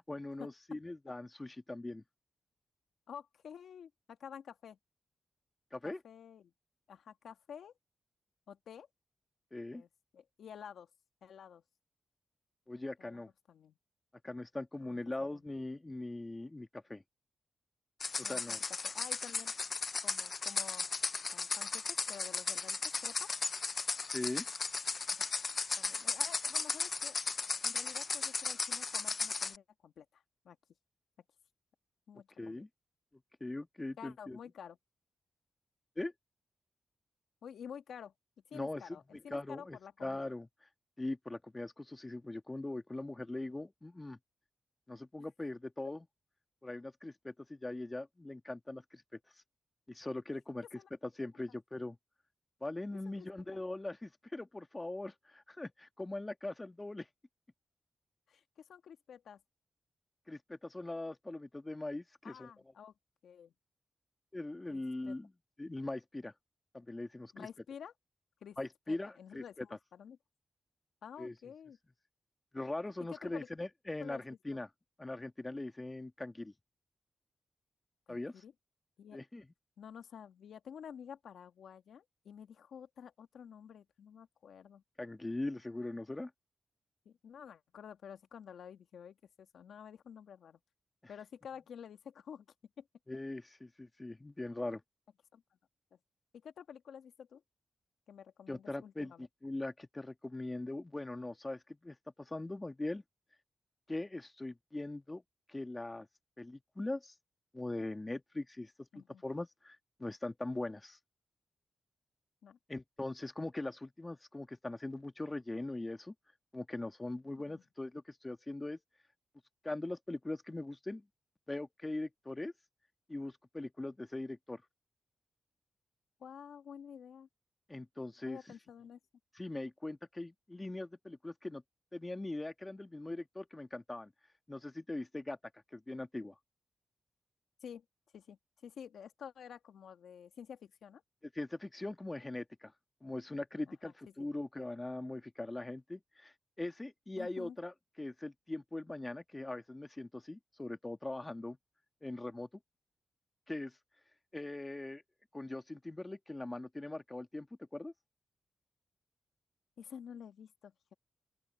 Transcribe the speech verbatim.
O en unos cines dan sushi también. Okey, acá dan café. ¿Café? Café, ajá, café o té, Sí. este, y helados, helados, Oye, acá no. helados también. Acá no es tan común Sí, helados ni, ni, ni café. O sea, no. café. Ah, y también como como, ah, panqueques, pero de los delgaditos, crepas. Sí. También. Ah, bueno, ¿sabes qué? En realidad puedes ir al cine a comerte una comida completa. Aquí, aquí sí, Ok. mucho mejor. Ok, ok, te Caro, muy entiendo. caro. ¿Sí? Muy y muy caro. El cine es No, eso es caro. El muy cine es caro, caro por es la comida. caro. Sí, por la comida es costosísimo. Pues yo cuando voy con la mujer le digo, "Mm, mm, no se ponga a pedir de todo. Por ahí unas crispetas y ya, y ella le encantan las crispetas. Y solo quiere comer ¿Qué son las crispetas siempre. Y yo, crispetas? pero valen ¿Qué un son las millón de crispetas? dólares, pero por favor, coma en la casa el doble. ¿Qué son crispetas? Crispetas son las palomitas de maíz, que son Ah, okey. el, el, Crispeta. el maíz pira. También le decimos ¿Maíz crispetas. pira? Maíz Crispeta, pira, y nosotros le decimos crispetas. palomitas. Ah, Sí, sí, sí, okey. sí, sí. Los raros son ¿Y los qué que le tipo de dicen en, en crispetas has visto? Argentina. En Argentina le dicen canguil. ¿Sabías? ¿Canguil? Y, eh, Sí. no, no sabía. Tengo una amiga paraguaya y me dijo otra otro nombre, pero no me acuerdo. Canguil, seguro, ¿no será? Sí, no me acuerdo, pero sí cuando la vi dije: "Ay, ¿qué es eso?". No, me dijo un nombre raro, pero sí cada quien le dice como quiere. Sí, sí, sí, sí, bien raro. Aquí son palomitas. ¿Y qué otra película has visto tú que me ¿Qué recomiendes otra últimamente? película que te recomiendo? Bueno, no, ¿sabes qué me está pasando, Magdiel? Que estoy viendo que las películas como de Netflix y estas Ujú. plataformas no están tan buenas. No. Entonces, como que las últimas, como que están haciendo mucho relleno y eso, como que no son muy buenas. Mm, Entonces, lo que estoy haciendo es buscando las películas que me gusten, veo qué director es y busco películas de ese director. guau, buena idea. No había Entonces, pensado en eso. sí, me di cuenta que hay líneas de películas que no tenía ni idea que eran del mismo director que me encantaban. No sé si te viste Gattaca, que es bien antigua. Sí, sí, sí. Sí, sí, de esto era como de ciencia ficción, ¿no? De ciencia ficción como de genética, como es una crítica al Ajá, sí, sí. futuro que van a modificar a la gente. Ese y hay Ujú. otra que es El tiempo del mañana, que a veces me siento así, sobre todo trabajando en remoto, que es eh, con Justin Timberlake, que en la mano tiene marcado el tiempo, ¿te acuerdas? Esa no la he visto, fíjate.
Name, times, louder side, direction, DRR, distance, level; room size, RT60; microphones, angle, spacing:
voice 1, 0.0-2.0 5.7-6.0 9.5-9.8 12.7-13.3 14.2-17.0 18.2-18.6 24.1-24.5 32.4-32.7 33.4-34.4 36.0-36.1 38.5-40.5 41.0-44.2 44.9-46.1 46.6-49.2 49.9-52.0 52.6-57.1 60.3-62.5 64.3-65.3 65.6-66.3 66.7-67.5 68.6-69.6 71.2-71.3 72.5-74.7 75.0-76.5 78.1-78.4 79.1-79.5 85.0-86.3 91.0-91.1 93.1-94.8 98.5-103.0 103.9-105.2 105.5-106.1 106.4-107.1 107.5-111.0 112.7-116.1 116.5-118.8 119.6-121.1 121.5-122.5 123.1-124.6 127.7-128.4 129.3-131.6 131.9-134.1 134.5-135.4 135.7-136.4 141.4-142.7 143.0-151.6 152.0-152.5 153.5-153.8 154.3-155.0 155.3-157.9, left 2 dB, 25° left, 2.2 m, -41 dB
voice 2, 3.1-4.8 5.8-6.5 6.9-7.7 8.5-8.9 9.7-9.9 10.1-10.9 11.2-11.6 13.0-13.2 13.5-13.8 14.9-15.3 18.2-18.4 18.8-19.5 20.0-20.9 21.3-23.3 25.1-25.2 25.8-27.2 27.6-30.6 32.1-32.6 34.0-34.8 37.4-38.1 38.5-40.3 50.7-50.9 53.2-53.3 58.3-59.4 62.2-62.9 63.2-63.5 64.7-65.2 67.3-67.9 68.4-68.6 68.9-70.2 71.0-71.8 73.1-73.5 74.0-74.6 78.1-78.5 79.0-79.2 79.8-84.8 87.1-90.6 91.1-92.5 92.8-92.9 95.3-95.4 95.9-96.0 96.3-97.4 98.1-99.3 108.9-109.2 112.4-112.6 117.4-117.6 126.2-127.3 128.3-129.0 137.6-137.8 138.1-138.4 138.6-141.0 143.7-143.9 144.2-144.3 147.2-147.6 159.8-160.9, left 8 dB, 85° left, 2.1 m, -50 dB
sound 1, 18.0-29.6, left 4 dB, 55° left, 0.5 m, -36 dB
sound 2, 23.3-26.9, right 8 dB, 80° right, 7.3 m, -69 dB
open air
supercardioid pair, 40°, 0 cm